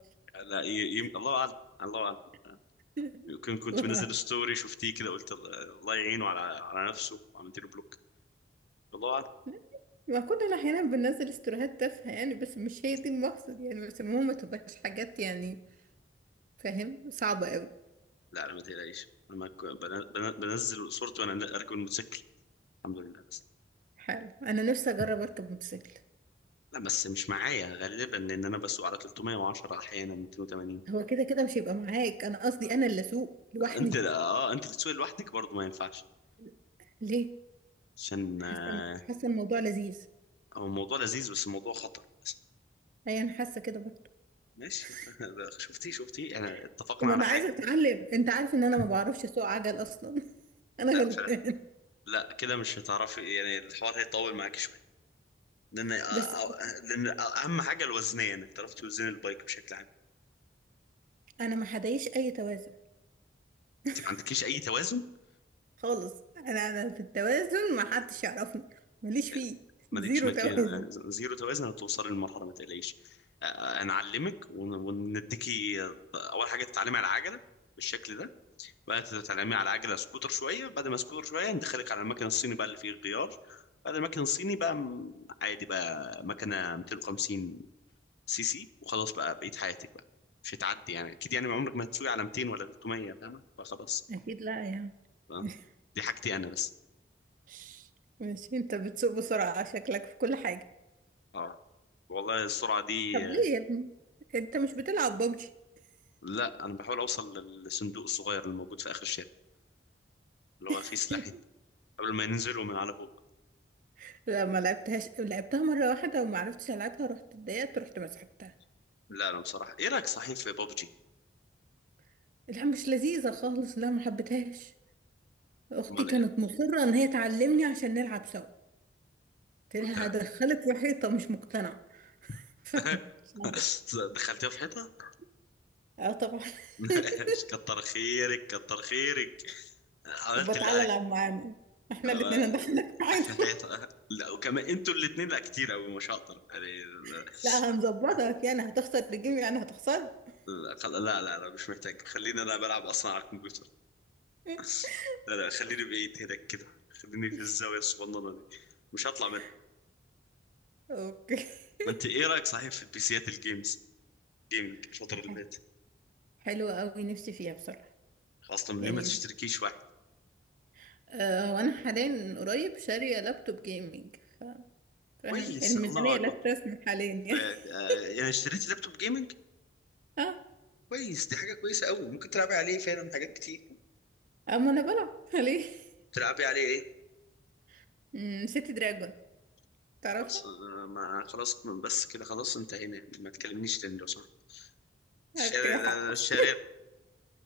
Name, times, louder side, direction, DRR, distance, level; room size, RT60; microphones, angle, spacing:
voice 1, 0.3-1.5 1.8-2.2 2.4-2.6 3.3-7.8 8.9-9.2 18.3-22.2 22.8-23.4 26.7-30.8 33.7-36.0 38.0-39.0 40.5-41.9 42.2-42.3 44.6-47.4 50.9-51.3 52.1-54.8 55.7-59.8 63.9-65.1 69.9-72.9 73.4-77.4 77.8-78.3 78.6-87.6 88.3-89.8 90.4-94.0 95.3-95.5 96.0-96.7 101.3-101.6 102.1-103.4 106.2-109.2 110.6-111.3 112.0-113.1 119.1-120.9 125.9-126.2 129.9-130.1 132.3-132.4 132.8-133.0 133.4-135.1 136.8-139.7 140.0-140.9 142.0-142.7 143.1-143.8 144.1-147.6 150.5-153.6 154.6-154.9 155.3-158.6 158.9-159.4 161.9-163.8 164.5-165.5 168.4-169.8 175.3-176.3 177.3-179.3 180.9-183.6 186.1-186.8 190.2-194.7 195.4-196.6, left 5 dB, 70° left, 14 dB, 0.7 m, -34 dB
voice 2, 3.7-4.1 9.5-9.6 10.1-15.6 16.6-17.7 24.0-26.0 30.9-34.0 36.4-36.5 37.0-37.3 38.4-38.8 39.1-40.0 43.1-43.9 44.8-45.1 46.5-46.6 47.0-50.3 50.8-51.6 56.1-56.3 61.4-62.7 63.8-64.1 65.8-68.6 69.0-69.6 69.9-70.9 94.1-94.9 95.4-95.6 97.5-97.9 98.2-100.6 103.1-103.9 104.3-105.5 110.7-111.2 114.0-118.5 122.5-124.7 125.7-128.5 129.7-132.9 133.4-133.5 136.0-137.4 140.4-141.5 141.9-143.5 147.0-150.1 154.5-155.2 159.4-159.5 160.9-162.0 165.1-165.4 166.4-167.8 168.8-169.1 170.8-174.1 174.4-174.6 175.2-177.5 177.9-178.0 180.2-180.4 184.5-185.8 187.7-187.8 188.1-189.1 190.0-190.4 195.3-196.0 196.4-196.5, right 3 dB, 45° right, 11 dB, 0.4 m, -31 dB
10.0 x 9.3 x 7.3 m, 1.0 s
head